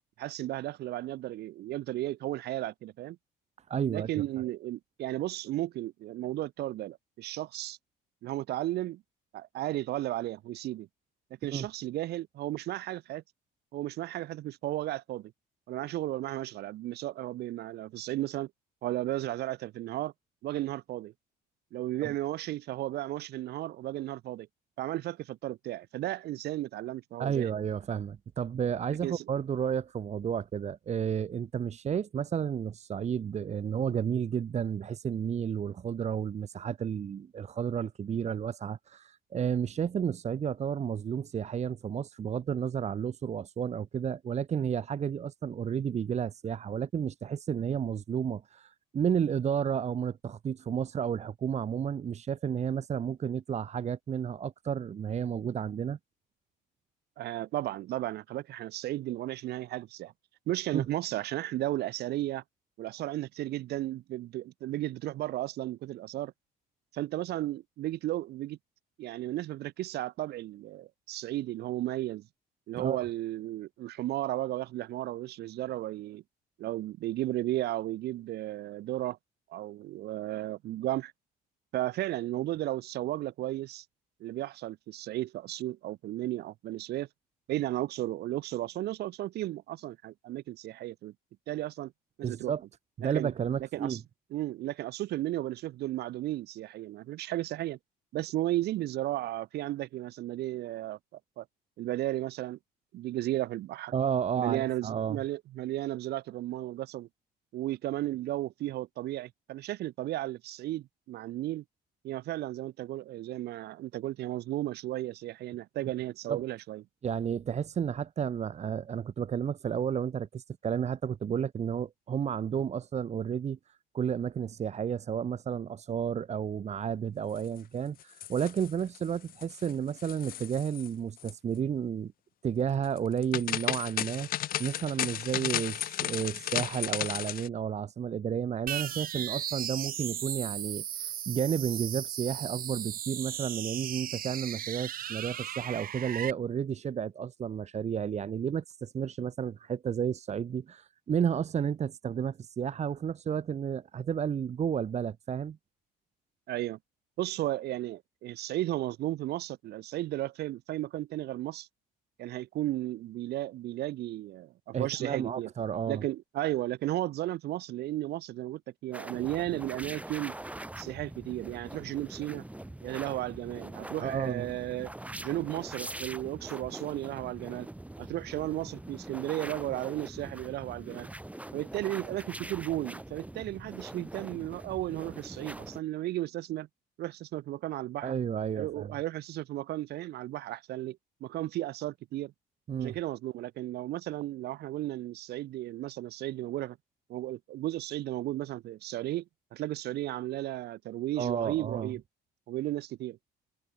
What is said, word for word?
يحسن بها دخل، بعدين يقدر يقدر يكون حياه بعد كده، فاهم؟ ايوه لكن ايوه فاهم. ال- يعني بص، ممكن موضوع الطار ده لا، الشخص اللي هو متعلم عادي يتغلب عليها ويسيبه، لكن مم. الشخص الجاهل هو مش معاه حاجه في حياته، هو مش معاه حاجه في حياته، مش هو قاعد فاضي، ولا معاه شغل ولا معاه مشغل، سواء هو بي- مع- في الصعيد مثلا، ولا بيزرع زرعه في النهار وباقي النهار فاضي، لو بيبيع طب مواشي فهو بيع مواشي في النهار وباقي النهار فاضي، فعمال يفكر في الطار بتاعي، فده انسان متعلمش فهو ايوه جاهل. ايوه فاهمك. طب آه، عايز لكن اخد س- برضو رايك في موضوع كده. إيه انت مش شايف مثلا ان الصعيد ان هو جميل جدا بحيث النيل والخضره والمساحات ال- الخضراء الكبيره الواسعه؟ إيه مش شايف ان الصعيد يعتبر مظلوم سياحيا في مصر بغض النظر عن الاقصر واسوان او كده؟ ولكن هي الحاجه دي اصلا اوريدي بيجي لها سياحه، ولكن مش تحس ان هي مظلومه من الإدارة أو من التخطيط في مصر أو الحكومة عموما؟ مش شايف إن هي مثلا ممكن يطلع حاجات منها أكتر ما هي موجودة عندنا؟ آه طبعا طبعا، خلي بالك احنا الصعيد دي ما قلناش منها اي حاجه في السياحه. المشكله ان في مصر عشان احنا دوله اثريه والاثار عندنا كتير جدا، ب- ب- بقيت بتروح بره اصلا من كتر الاثار، فانت مثلا بقيت لو بقيت يعني الناس ما بتركزش على الطابع الصعيدي اللي هو مميز، اللي هو اه ال- الحماره بقى، وياخد الحماره ويشرب الذره وي... لو بيجيب ربيع او يجيب آه، ذره او آه، قمح. ففعلا الموضوع ده لو اتسوق له كويس، اللي بيحصل في الصعيد في اسيوط او في المنيا او في بني سويف، بعيد عن الاقصر، الاقصر واسوان، الاقصر واسوان فيهم اصلا حاجة- اماكن سياحيه، فبالتالي اصلا الناس بتروحهم. بالظبط، ده اللي لكن بكلمك لكن فيه. أص... مم، لكن اسيوط والمنيا وبني سويف دول معدومين سياحيا، ما فيش حاجه سياحيه، بس مميزين بالزراعه. في عندك مثلا مدينه البداري مثلا، دي جزيره في البحر، اه اه مليانه عارفها بز... اه. ملي- مليانه بزراعه الرمان والقصب، وكمان الجو فيها والطبيعي. فانا شايف ان الطبيعه اللي في الصعيد مع النيل هي فعلا زي ما انت قل... زي ما انت قلت، هي مظلومه شويه سياحيا، محتاجه ان هي تسوق بالظبط. لها شويه. يعني تحس ان حتى مع... آه، انا كنت بكلمك في الاول لو انت ركزت في كلامي، حتى كنت بقول لك ان هو- هم عندهم اصلا اوريدي كل الاماكن السياحيه، سواء مثلا اثار او معابد او ايا كان. ولكن في نفس الوقت تحس ان مثلا اتجاه المستثمرين تجاهها قليل نوعا ما، مثلا مش زي الس- الساحل او العلمين او العاصمه الاداريه. مع ان انا شايف ان اصلا ده ممكن يكون يعني جانب انجذاب سياحي اكبر بكتير مثلا من ان انت تعمل مشاريع استثماريه في الساحل او كده، اللي هي اوريدي شبعت اصلا مشاريع. يعني ليه ما تستثمرش مثلا في حته زي الصعيد دي، منها اصلا انت هتستخدمها في السياحه وفي نفس الوقت ان هتبقى جوه البلد، فاهم؟ ايوه. بص، هو يعني الصعيد هو مظلوم في مصر. الصعيد ده لو في في أي مكان تاني غير مصر كان هيكون بيلا... بيلاقي افواج اهتمام سياحيه كتير. اكتر اه. لكن ايوه، لكن هو اتظلم في مصر لان مصر زي ما قلت لك هي مليانه بالاماكن السياحيه كتير. يعني تروح جنوب سيناء، يا لهوي على الجمال. هتروح اه آه، جنوب مصر في الاقصر واسوان، يا لهوي على الجمال. هتروح شمال مصر في اسكندريه بقى والعلمين والساحل، يا لهوي على الجمال. فبالتالي دي اماكن كتير جوي، فبالتالي ما حدش بيهتم قوي ان هو يروح الصعيد اصلا. لما يجي مستثمر يروح يستثمر في مكان على البحر، ايوه ايوه هيرو- فاهم. هيروح يستثمر في مكان فاهم على البحر احسن لي، مكان فيه اثار كتير. عشان امم. كده مظلومه. لكن لو مثلا لو احنا قلنا ان الصعيد دي مثلا، الصعيد دي موجوده في موجود- جزء الصعيد ده موجود مثلا في السعوديه، هتلاقي السعوديه عامله لها ترويج اه رهيب اه. رهيب، وبيقول ناس كتير.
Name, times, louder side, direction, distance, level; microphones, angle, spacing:
voice 1, 0.2-3.2 3.9-7.8 8.2-9.0 9.3-10.9 11.4-13.2 13.7-15.3 15.7-18.5 18.8-20.1 20.4-21.1 21.7-24.5 24.8-27.5 29.0-29.3 57.2-60.1 60.5-62.4 62.8-66.3 66.9-68.6 69.0-72.3 72.7-76.2 76.6-79.2 79.5-81.1 81.7-83.8 84.2-87.1 87.5-91.1 91.5-91.9 92.2-92.5 93.0-93.3 93.7-94.0 94.3-97.8 98.1-101.0 101.4-101.5 101.8-102.6 102.9-103.9 104.4-107.1 107.5-111.6 112.0-116.8 156.5-156.8 157.2-161.7 162.2-165.5 165.9-170.3 170.8-172.5 172.8-174.9 175.2-177.7 178.0-181.1 181.5-186.7 187.0-188.1 188.6-192.3 192.8-196.8 197.1-199.3 199.5-202.0 202.5-203.2, right 15 dB, 75° right, 3.9 m, -34 dB
voice 2, 3.7-4.1 11.5-11.7 22.0-22.1 27.2-56.0 60.7-60.8 72.8-73.0 92.2-92.6 93.0-94.0 103.9-105.2 116.3-116.4 117.0-123.6 123.9-132.1 132.4-134.3 134.6-155.6 164.7-166.0 174.0-174.5 188.0-188.9 192.7-193.0 201.2-201.9, right 8 dB, 40° right, 1.6 m, -32 dB
sound 1, 128.0-129.0 129.3-129.7 130.0-130.9 131.2-131.3 133.0-137.5, left 13 dB, 60° left, 0.9 m, -34 dB
sound 2, 138.7-146.3, right 11 dB, 60° right, 4.8 m, -36 dB
sound 3, 168.9-185.8, right 1 dB, 10° right, 2.0 m, -43 dB
cardioid pair, 110°, 17 cm